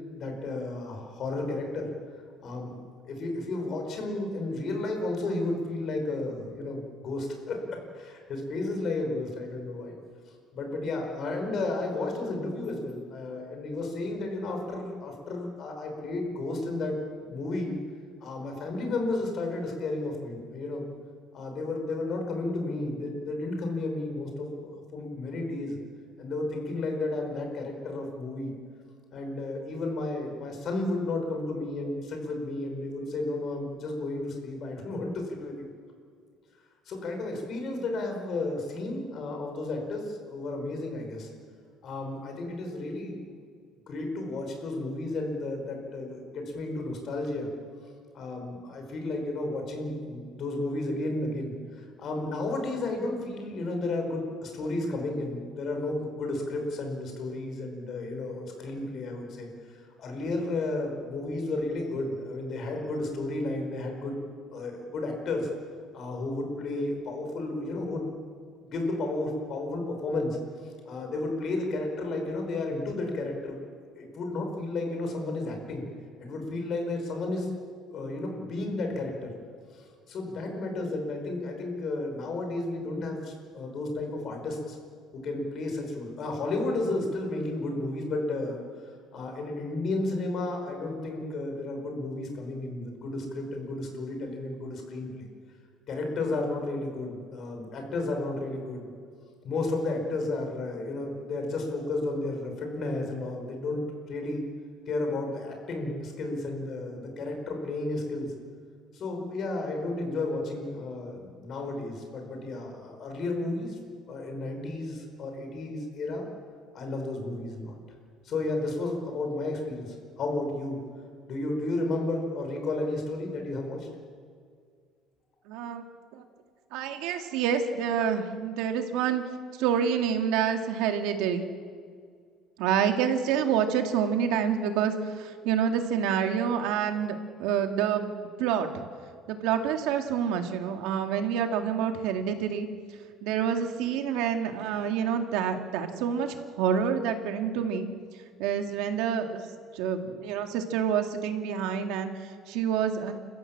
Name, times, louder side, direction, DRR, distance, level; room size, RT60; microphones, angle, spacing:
voice 1, 0.2-1.9 2.4-2.8 3.0-9.9 10.5-17.8 18.2-20.9 21.3-25.8 26.2-28.5 29.1-35.7 36.9-41.3 41.8-43.2 43.9-47.5 48.1-59.5 60.0-64.2 64.5-65.5 65.9-68.0 68.7-73.6 73.9-75.8 76.2-77.5 77.9-79.3 79.7-84.8 85.1-95.3 95.9-98.9 99.4-103.8 104.1-104.4 104.9-108.3 108.9-113.8 114.1-116.2 116.7-117.8 118.2-120.8 121.2-123.9, left 2 dB, 40° left, 3 dB, 5.3 m, -32 dB
voice 2, 125.5-125.9 126.1-126.2 126.7-129.2 129.6-131.5 132.6-138.1 138.4-138.8 139.3-142.7 143.2-147.9 148.4-149.4 149.7-153.1, right 8 dB, 75° right, 5 dB, 2.2 m, -27 dB
30.0 x 15.5 x 7.5 m, 2.1 s
cardioid pair, 165°, 0 cm